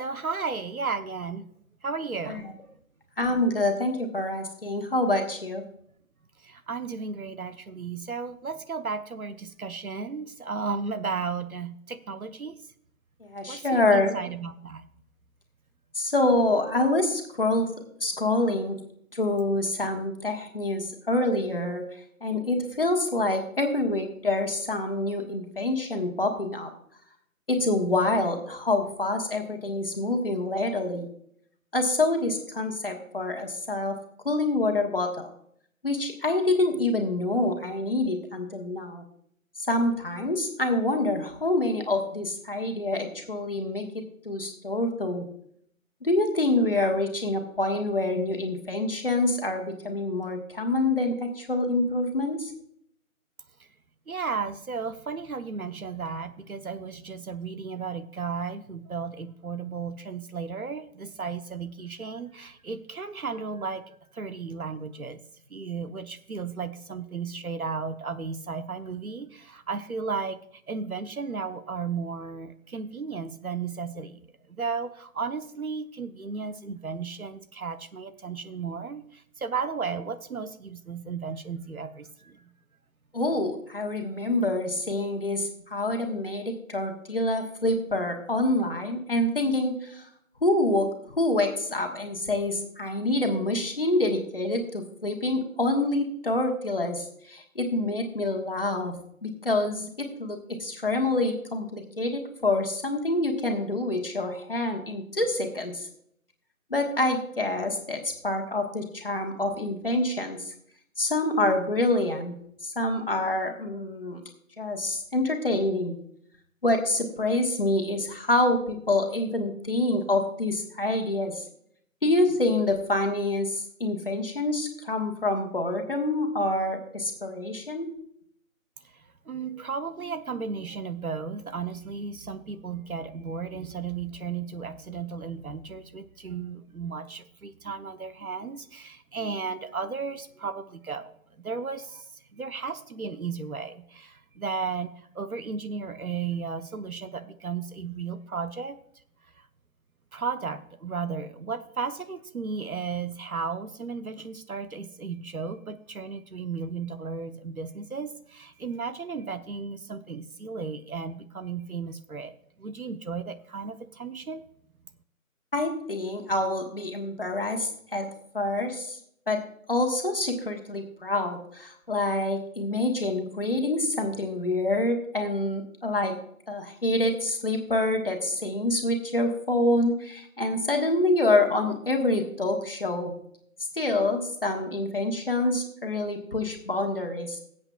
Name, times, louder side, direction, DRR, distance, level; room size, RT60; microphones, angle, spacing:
voice 1, 0.0-1.5 1.8-2.5 6.4-12.6 13.5-14.9 54.1-70.4 70.7-82.4 128.8-148.8 149.4-149.5 150.1-164.4, right 5 dB, 85° right, 11 dB, 1.0 m, -34 dB
voice 2, 3.2-5.6 13.2-14.2 15.9-17.7 18.0-18.8 19.1-21.9 22.2-26.7 27.5-31.1 31.7-34.0 34.2-35.3 35.8-39.0 39.7-45.2 46.0-52.5 83.1-90.1 90.4-105.9 106.7-110.5 111.0-112.4 112.6-114.2 114.6-115.9 116.6-121.4 122.0-127.9 165.5-168.1 168.3-169.0 169.3-169.4 169.7-176.2 176.5-183.1 183.8-187.4, left 2 dB, 40° left, 3 dB, 1.4 m, -26 dB
21.5 x 7.9 x 2.3 m, 0.67 s
figure-of-eight pair, 170°, 42 cm